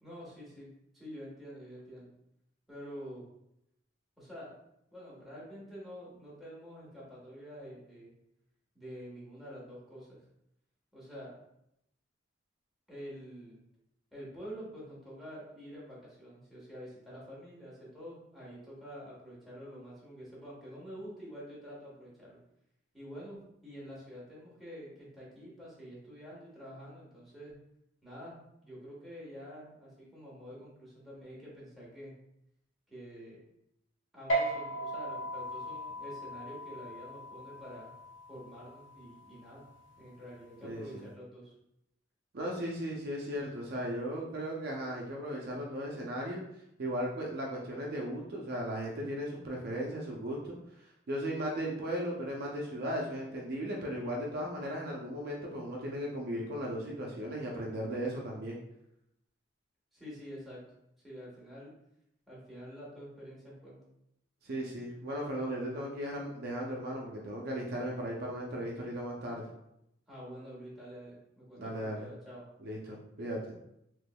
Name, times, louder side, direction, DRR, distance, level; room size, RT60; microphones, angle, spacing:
voice 1, 0.0-2.1 2.7-3.3 4.2-4.5 4.9-8.1 8.7-10.2 10.9-11.3 12.9-13.6 14.1-22.4 22.9-27.6 28.0-32.1 32.9-33.4 34.1-37.9 38.3-39.7 40.0-41.5 59.9-60.6 61.0-61.7 62.3-63.8 70.1-72.4, equal, ahead, -7 dB, 1.2 m, -47 dB
sound 1, 34.3-41.1, right 2 dB, 70° left, 0.9 m, -38 dB
voice 2, 40.6-41.0 42.3-46.4 46.8-50.5 51.1-58.6 64.4-69.4 71.6-72.1 72.6-73.6, equal, 55° right, -2 dB, 0.5 m, -36 dB
3.4 x 3.0 x 2.2 m, 0.80 s
head